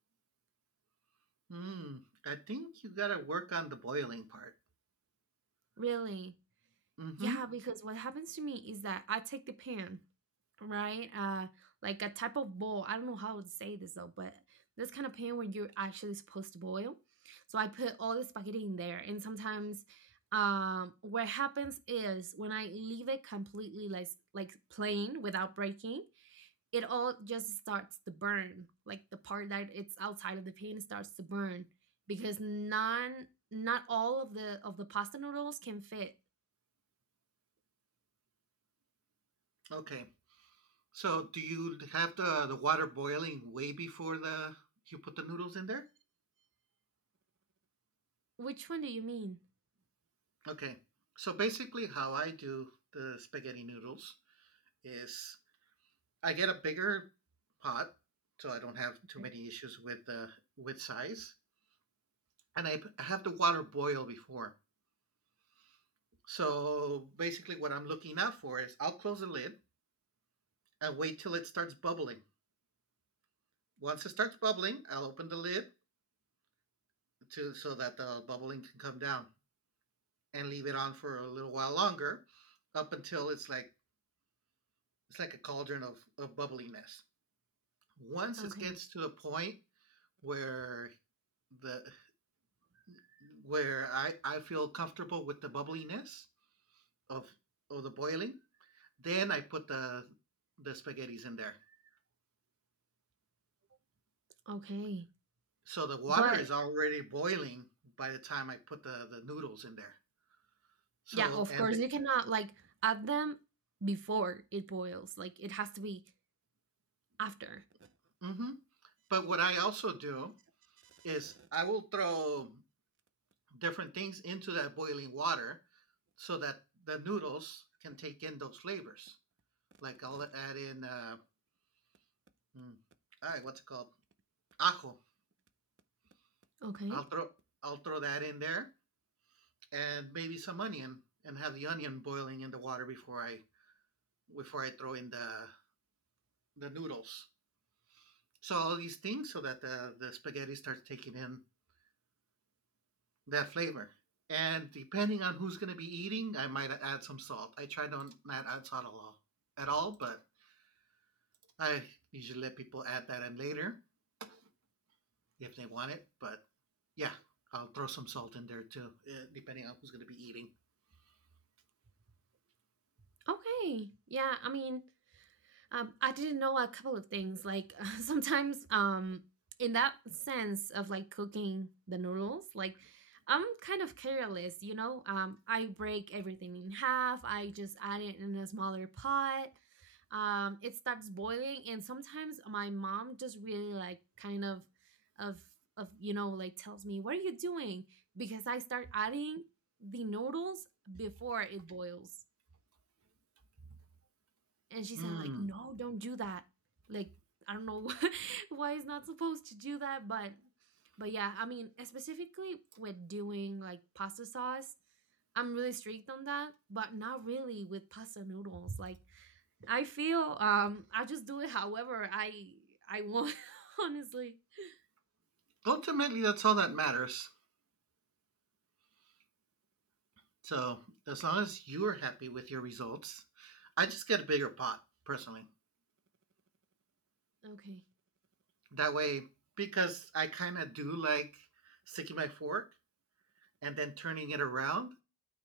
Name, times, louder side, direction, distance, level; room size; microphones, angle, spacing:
voice 1, 1.5-4.5 7.0-7.4 39.7-40.1 40.9-44.6 44.9-45.8 50.4-50.8 51.2-54.1 54.8-55.4 56.2-57.0 57.6-57.9 58.4-61.3 62.5-64.5 66.3-69.5 70.8-72.2 73.8-75.7 77.3-79.2 80.3-82.4 82.7-83.6 85.1-87.0 88.0-89.5 90.2-90.9 91.5-92.0 92.9-96.2 97.1-97.3 97.7-98.3 99.0-100.0 100.6-101.6 105.7-107.7 108.0-110.0 111.1-111.7 118.2-118.6 119.1-120.3 121.0-122.6 123.5-125.6 126.2-126.6 126.8-129.1 129.8-131.2 132.5-132.8 133.2-133.9 134.6-134.9 136.9-137.3 137.6-138.7 139.7-141.0 141.2-143.4 144.3-145.6 146.6-147.3 148.4-151.4 153.3-153.9 154.3-159.1 159.6-160.2 161.6-163.8 164.2-164.4 165.4-166.4 167.0-167.2 167.5-170.5 204.9-205.5 225.6-227.3 230.4-234.8 235.1-235.4 238.7-239.3 239.6-242.6 243.6-244.9, right 4 dB, 75° right, 1.1 m, -37 dB
voice 2, 5.8-6.3 7.2-10.0 10.6-11.5 11.8-14.4 14.8-17.0 17.3-24.1 24.3-26.5 26.7-29.0 29.2-31.6 32.1-33.3 33.5-36.1 48.4-49.4 59.2-59.3 88.4-88.8 104.5-105.1 106.2-106.4 111.1-112.5 112.8-113.4 113.8-116.0 117.2-117.6 130.1-130.2 136.6-137.0 173.3-174.8 175.7-179.2 179.6-189.5 189.8-194.6 195.2-195.4 195.8-197.8 198.2-199.5 199.8-200.6 200.9-202.1 204.7-206.4 206.9-207.1 207.5-210.3 211.0-214.7 215.3-219.3 219.6-222.6 222.9-224.7 237.4-237.8, right 5 dB, 55° right, 0.6 m, -37 dB
8.9 x 5.0 x 3.2 m
head